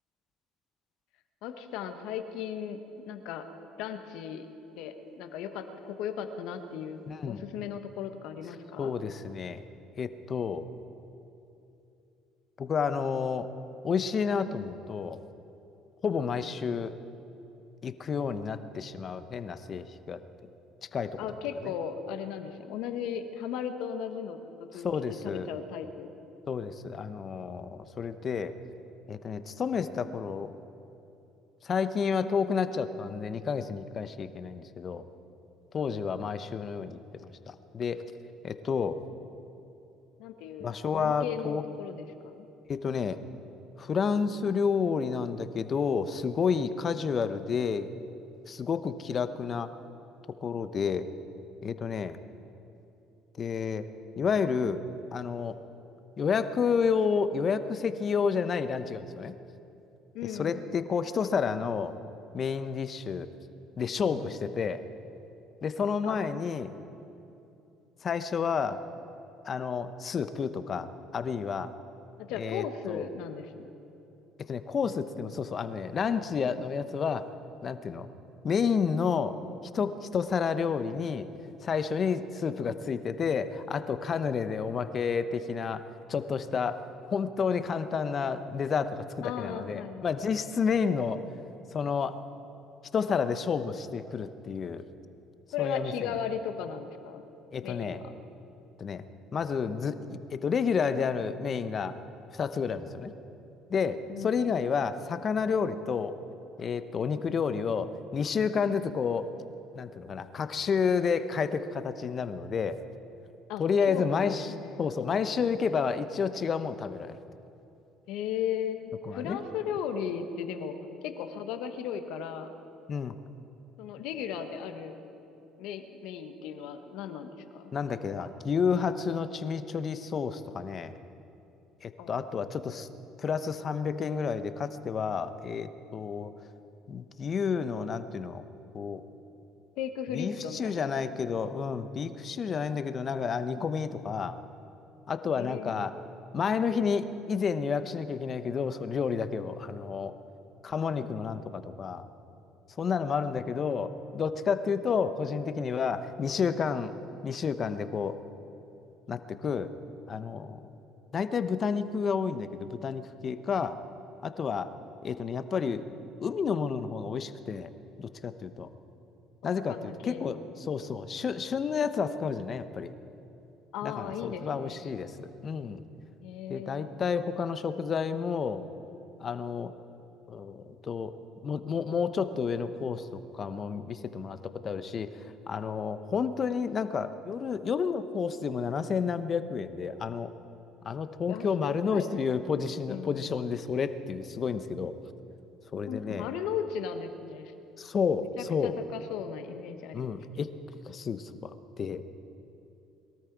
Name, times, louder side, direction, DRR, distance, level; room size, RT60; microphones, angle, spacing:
voice 1, 1.4-3.5 3.8-4.5 4.8-7.0 7.2-8.9 21.2-24.9 25.2-26.1 40.2-42.5 60.1-60.8 66.0-66.2 72.2-73.7 89.2-90.2 95.5-97.2 97.6-98.1 104.1-104.5 113.5-114.9 118.1-122.5 123.8-125.0 125.6-127.7 128.1-128.3 132.0-132.1 139.8-141.2 145.3-145.9 169.7-170.3 173.7-174.9 176.2-176.9 191.3-192.1 192.9-193.4 195.7-197.5 198.4-200.2, left 8 dB, 75° left, 8 dB, 1.2 m, -36 dB
voice 2, 7.1-7.5 8.8-9.6 10.0-10.7 12.6-13.5 13.8-15.2 16.0-16.9 17.8-20.2 20.9-21.2 24.8-25.5 26.5-28.5 29.1-30.5 31.6-35.0 35.7-38.0 38.4-39.0 40.6-41.6 42.7-43.2 43.8-47.9 48.5-49.7 50.4-51.1 51.6-52.2 53.4-53.8 54.2-54.8 55.1-55.6 56.2-59.3 60.4-61.9 62.3-63.3 63.8-64.8 65.6-66.7 68.0-68.8 69.4-70.9 71.1-71.7 72.4-73.1 74.5-77.3 77.6-78.1 78.4-79.4 79.7-81.3 81.6-86.9 87.1-91.2 91.7-92.2 92.9-94.8 95.6-95.9 97.5-98.0 98.8-99.0 99.3-102.0 102.3-103.1 103.7-106.2 106.6-109.3 109.7-112.8 113.6-117.2 119.1-119.4 122.9-123.2 127.7-130.9 131.8-132.9 133.2-136.3 136.9-138.4 138.7-139.0 140.1-144.4 145.1-145.9 146.3-150.1 150.6-152.1 152.8-156.9 157.2-158.2 159.1-159.7 160.1-160.6 161.1-163.8 164.2-164.7 165.0-165.8 166.2-167.7 168.0-168.7 169.4-172.9 173.8-175.8 176.5-178.6 179.2-179.7 180.3-181.2 181.4-184.4 184.6-185.1 185.5-190.3 190.8-194.9 195.7-196.3 197.8-198.7 199.9-200.5 200.8-201.5 201.8-202.0, left 6 dB, 45° left, 11 dB, 0.9 m, -30 dB
21.5 x 13.0 x 4.7 m, 2.8 s
supercardioid pair, 75°, 0 cm